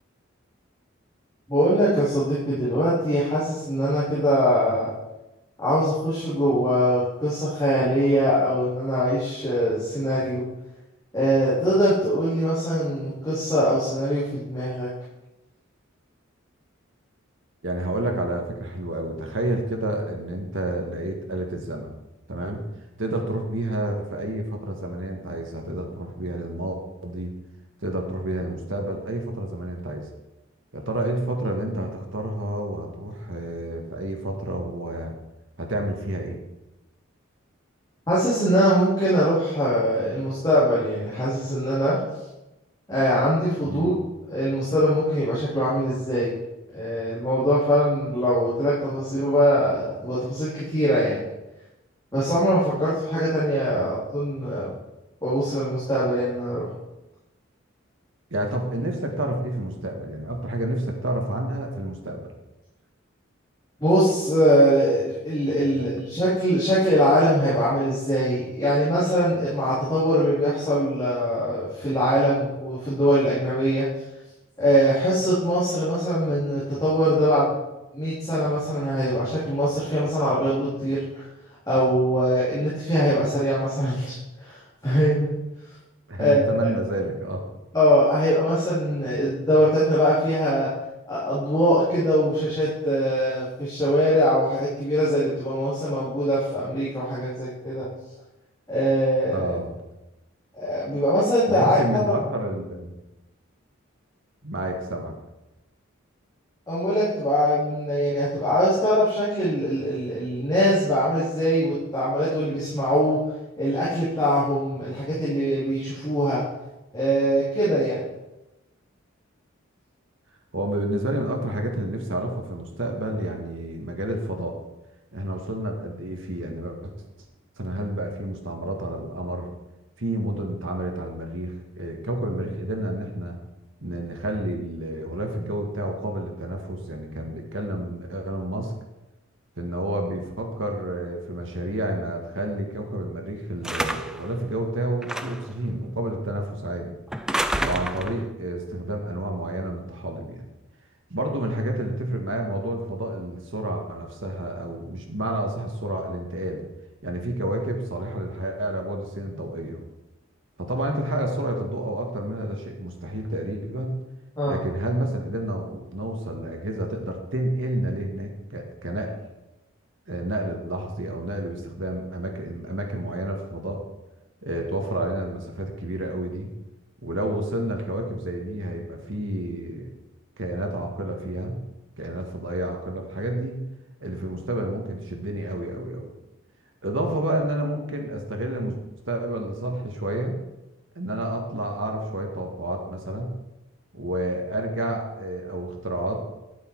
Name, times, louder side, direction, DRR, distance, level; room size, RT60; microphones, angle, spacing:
voice 1, 1.5-4.9 5.6-10.5 11.1-14.9 38.1-42.0 42.9-43.9 44.3-46.3 46.7-51.2 52.1-54.7 55.2-56.7 63.8-73.9 74.6-77.5 77.9-81.2 81.7-85.4 86.2-86.6 87.7-90.7 91.1-97.9 98.7-99.5 100.7-102.2 106.7-113.2 113.6-116.4 116.9-118.0 164.4-164.6, equal, 20° left, -11 dB, 3.5 m, -22 dB
voice 2, 17.6-21.9 22.3-22.6 23.0-27.3 27.8-30.0 30.7-35.1 35.6-36.4 43.6-44.0 53.7-53.9 58.3-62.2 65.7-65.9 86.1-87.4 99.3-99.7 101.5-102.9 104.4-105.2 120.5-124.6 125.1-126.9 127.6-129.5 130.0-133.4 133.8-138.7 139.6-146.9 147.6-150.5 151.1-156.6 157.0-159.8 160.6-164.0 164.5-169.1 170.1-173.8 174.4-176.5 177.0-179.9 180.4-181.6 182.0-183.6 184.0-186.1 186.8-188.8 189.1-190.4 191.0-193.3 193.9-196.2, right 1 dB, 65° right, 2 dB, 1.8 m, -29 dB
sound 1, 143.6-144.3 145.0-145.5 147.1-148.2, right 1 dB, 5° right, 0.3 m, -28 dB
11.0 x 8.2 x 4.7 m, 0.97 s
head